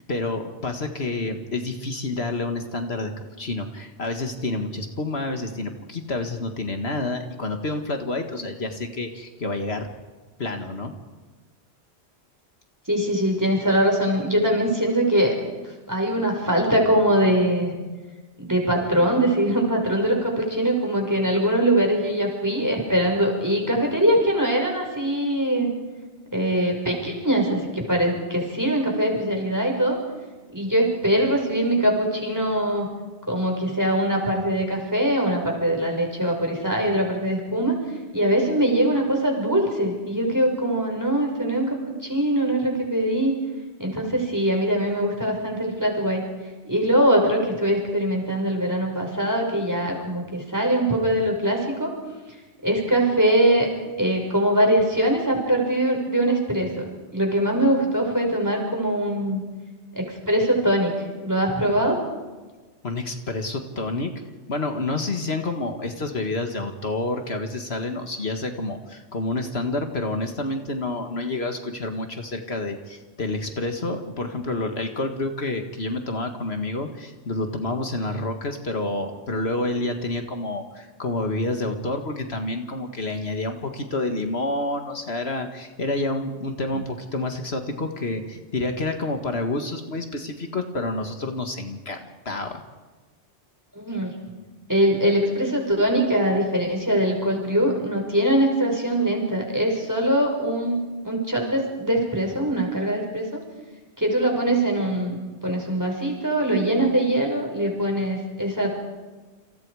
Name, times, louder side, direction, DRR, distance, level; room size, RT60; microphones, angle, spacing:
voice 1, 0.0-3.1 3.4-9.9 10.4-10.9 62.8-64.1 64.5-92.6, left 2 dB, 70° left, 5 dB, 2.0 m, -28 dB
voice 2, 12.9-15.3 15.6-17.7 18.4-25.7 26.3-30.0 30.5-32.9 33.3-37.8 38.1-43.3 43.8-46.2 46.6-51.9 52.6-53.7 54.0-59.4 59.9-62.0 86.7-86.8 93.7-94.1 94.7-103.4 104.0-108.7, right 1 dB, 15° right, 0 dB, 5.5 m, -22 dB
29.0 x 27.0 x 4.9 m, 1.3 s
omnidirectional pair, 1.1 m